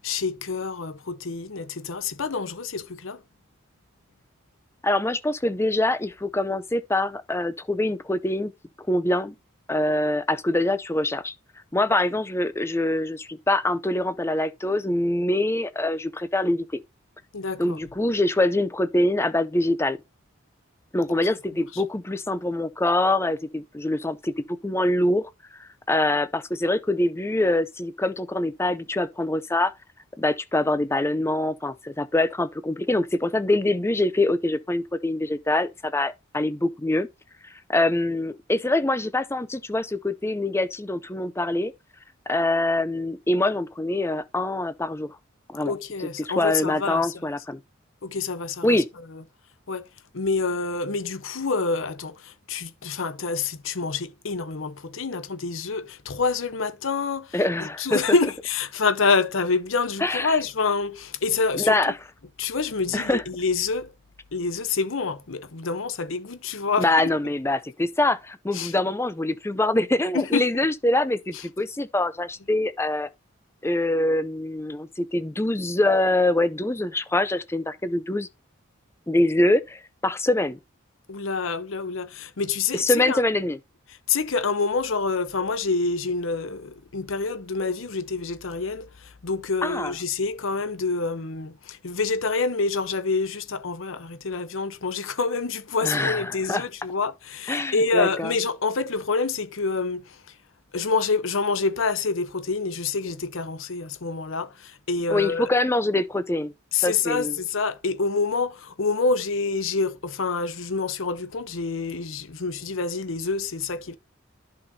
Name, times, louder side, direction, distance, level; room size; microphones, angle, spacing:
voice 1, 0.0-3.2 17.3-17.8 21.7-21.8 45.7-47.1 48.0-48.8 49.1-49.2 49.7-49.8 50.1-61.9 62.4-63.9 64.3-67.1 68.5-68.7 70.1-70.4 81.1-83.2 84.1-100.2 100.7-105.5 106.7-114.0, left 4 dB, 70° left, 0.8 m, -27 dB
voice 2, 4.8-8.5 8.9-9.3 9.7-11.3 11.7-16.8 17.6-20.0 20.9-25.3 25.6-29.7 30.2-37.1 37.7-41.7 42.3-45.2 45.5-45.7 46.2-47.6 48.6-48.9 57.3-58.0 60.0-60.4 61.6-61.9 62.9-63.2 66.8-73.1 73.6-78.3 79.1-80.6 82.7-83.6 89.6-89.9 95.8-96.6 97.5-98.3 105.1-106.5 106.8-107.4, left 1 dB, 10° left, 0.5 m, -24 dB
11.0 x 5.7 x 2.7 m
head